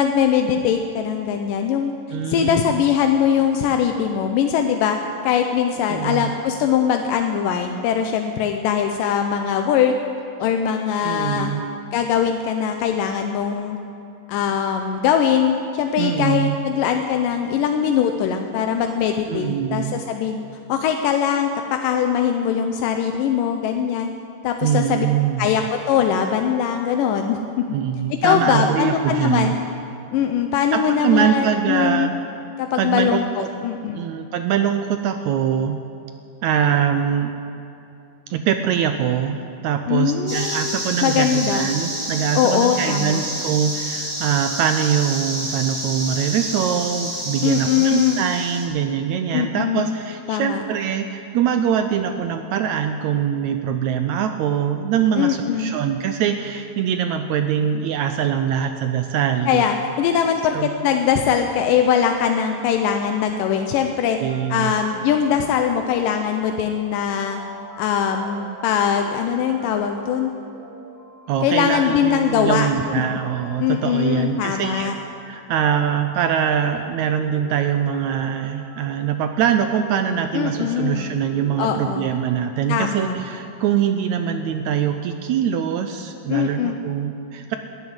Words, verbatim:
Nagme-meditate ka ng ganyan, yung sinasabihan mo yung sarili mo. Minsan, di ba, kahit minsan, alam, gusto mong mag-unwind, pero syempre, dahil sa mga work or mga gagawin ka na kailangan mong um, gawin, syempre, kahit naglaan ka ng ilang minuto lang para mag-meditate, tapos sasabihin, okay ka lang, pakalmahin mo yung sarili mo, ganyan. Tapos sasabihin, kaya ko to, laban lang, gano'n. Ikaw ba? Paano ka naman? Mm, paano mo Ako naman naman pag, ah, kapag pag malungkot? malungkot, Mm. mm, pag malungkot ako, um, nagpe-pray ako, tapos Hmm, nag-aasa ko ng maganda. guidance, nag-aasa ko Oo, ng tama. guidance kung ah, paano yung, paano ko mare-resolve, bigyan ako ng Mm, sign, ganyan, ganyan. Tapos, mm, tama. syempre, gumagawa din ako ng paraan kung may problema ako, ng mga Mm. solusyon. Kasi, hindi naman pwedeng iasa lang lahat sa dasal, 'di ba? Kaya, hindi naman So, porket nagdasal ka, eh, wala ka ng kailangan na gawin. Siyempre, um, yes. yung dasal mo kailangan mo din na, um, pag ano na yung tawag dun? Oo, Kailangan kailangan din ng gawa. gawin siya, oo, totoo yan. Mm, Kasi, tama. ah, para meron din tayong mga, ah, napaplano kung paano natin Mm, masosolusyunan yung mga oo, problema natin. Kasi, tama. kung hindi naman din tayo kikilos, lalo na Mm. kung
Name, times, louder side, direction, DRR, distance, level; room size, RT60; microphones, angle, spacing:
voice 1, 0.0-1.9 2.3-5.0 5.2-9.9 10.4-11.5 11.9-13.8 14.3-20.4 20.7-21.5 21.8-24.1 24.4-25.1 25.4-27.6 28.2-29.6 30.1-32.1 32.6-34.0 39.9-41.7 42.3-43.2 47.4-48.2 49.3-50.0 50.3-50.6 55.2-55.7 59.5-64.2 64.5-67.4 67.8-70.3 71.4-72.7 73.0-73.2 73.6-74.9 80.3-81.1 81.6-82.1 82.7-83.2 86.3-86.8, left 8 dB, 85° left, 5 dB, 2.4 m, -21 dB
voice 2, 2.1-2.6 5.9-6.3 11.0-11.6 16.0-16.6 19.3-20.0 24.6-25.5 27.7-29.6 30.7-32.1 32.8-33.5 33.9-35.8 36.4-37.3 38.3-59.7 60.5-60.7 64.2-64.7 71.3-75.0 75.2-87.6, right 8 dB, 80° right, 7 dB, 1.8 m, -23 dB
sound 1, 40.3-48.6, equal, 10° right, 2.4 m, -29 dB
sound 2, 64.2-82.2, right 2 dB, 60° right, 4.5 m, -44 dB
13.0 x 11.0 x 9.6 m, 2.7 s
omnidirectional pair, 3.8 m